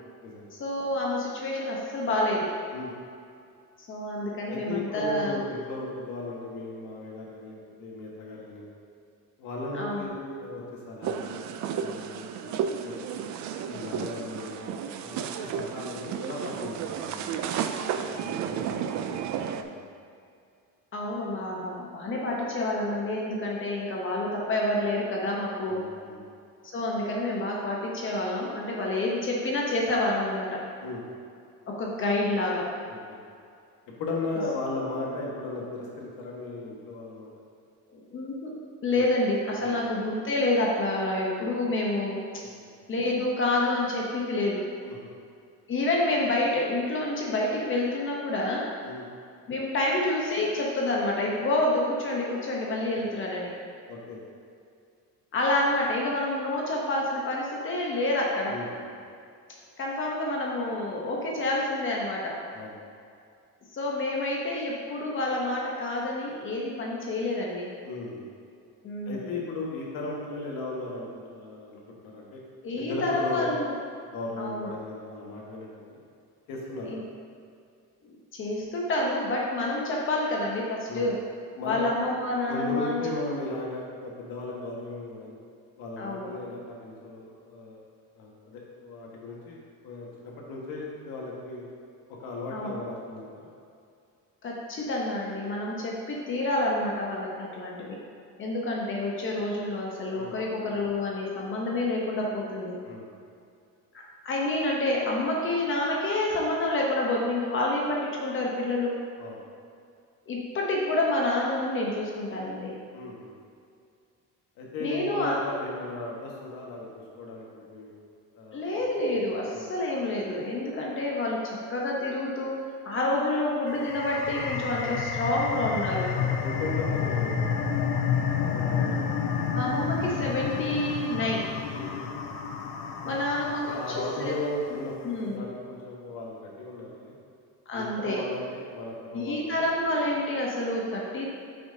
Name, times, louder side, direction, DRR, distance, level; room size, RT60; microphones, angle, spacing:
voice 1, 0.5-2.5 3.8-5.4 9.7-10.1 20.9-25.8 26.6-30.6 31.7-32.7 37.9-38.5 38.8-42.2 42.9-44.7 45.7-48.7 49.5-53.5 55.3-58.5 59.8-62.4 63.7-67.7 68.8-69.3 72.6-73.7 74.4-74.7 76.9-77.0 78.0-81.2 81.6-83.0 86.0-86.3 92.5-92.8 94.4-98.0 98.4-102.8 103.9-109.0 110.3-112.7 114.8-115.4 118.5-126.1 129.5-131.5 133.0-133.9 134.2-134.3 135.0-135.5 137.7-138.2 139.1-141.3, left 2 dB, 35° left, -2 dB, 1.0 m, -28 dB
voice 2, 4.5-8.7 9.4-12.5 12.8-13.2 13.7-17.4 17.9-19.9 25.7-26.3 30.8-31.0 32.9-33.2 34.0-37.3 38.9-39.1 39.6-39.7 42.4-42.7 44.8-45.1 48.8-49.1 53.9-54.2 58.5-58.9 62.5-62.7 67.8-68.3 69.0-72.4 72.8-73.5 74.1-76.0 76.5-77.0 80.9-81.1 81.6-81.8 82.5-85.4 85.8-87.8 88.2-91.7 92.1-93.3 100.1-100.4 102.8-103.1 109.2-109.4 112.9-113.4 114.6-117.9 118.3-118.8 119.5-119.7 126.0-127.7 128.3-129.0 131.7-132.1 133.6-137.2 137.7-139.7, left 2 dB, 70° left, -3 dB, 1.8 m, -37 dB
sound 1, 11.0-19.6, right 8 dB, 55° right, 0.5 m, -32 dB
sound 2, 123.7-134.9, left 6 dB, 85° left, 0.8 m, -30 dB
8.9 x 6.1 x 2.8 m, 2.4 s
cardioid pair, 155°, 36 cm